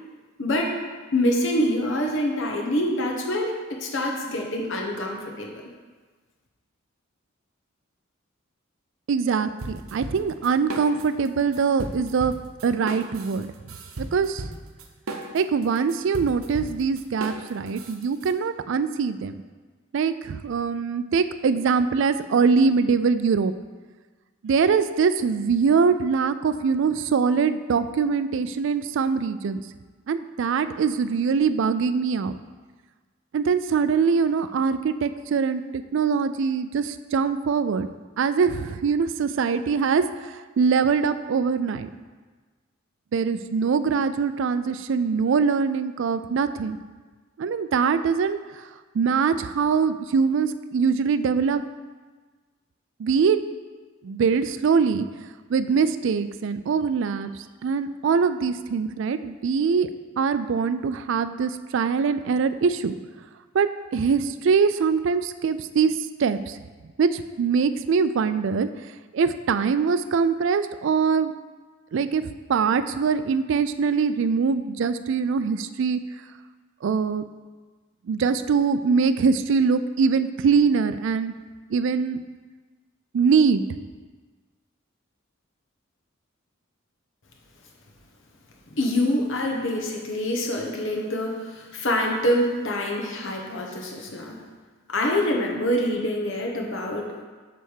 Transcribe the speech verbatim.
But missing years entirely, that's when it starts getting uncomfortable. Exactly. I think uncomfortable the is the right word, because like once you notice these gaps, right, you cannot unsee them. Like um, take example as early medieval Europe. There is this weird lack of you know solid documentation in some regions, and that is really bugging me out. And then suddenly, you know, architecture and technology just jump forward as if, you know, society has leveled up overnight. There is no gradual transition, no learning curve, nothing. I mean, that doesn't match how humans usually develop. We build slowly with mistakes and overlaps and all of these things, right? We are born to have this trial and error issue. But history sometimes skips these steps, which makes me wonder if time was compressed, or like if parts were intentionally removed just to you know history uh, just to make history look even cleaner and even neat. You are basically circling the phantom time hypothesis now. I remember reading it about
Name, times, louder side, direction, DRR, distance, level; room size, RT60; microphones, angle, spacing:
voice 1, 0.4-0.8 1.1-5.5 88.7-94.4 94.9-97.1, left 1 dB, 60° left, 1 dB, 1.1 m, -25 dB
voice 2, 9.1-12.3 12.6-13.5 14.0-14.4 15.3-19.3 19.9-23.5 24.4-29.6 30.1-32.4 33.3-35.6 35.9-37.9 38.2-40.0 40.6-41.9 43.1-46.8 47.4-48.4 48.9-51.6 53.0-53.4 54.0-55.1 55.5-57.3 57.6-59.9 60.2-62.9 63.5-63.7 63.9-66.6 67.0-68.7 69.1-71.3 71.9-72.2 72.5-76.0 76.8-77.2 78.1-81.3 81.7-82.2 83.1-83.6, right 5 dB, 60° right, 12 dB, 0.3 m, -23 dB
sound 1, 9.6-11.3 11.5-18.3, right 2 dB, 90° right, 0.8 m, -36 dB
7.6 x 3.4 x 6.4 m, 1.4 s
head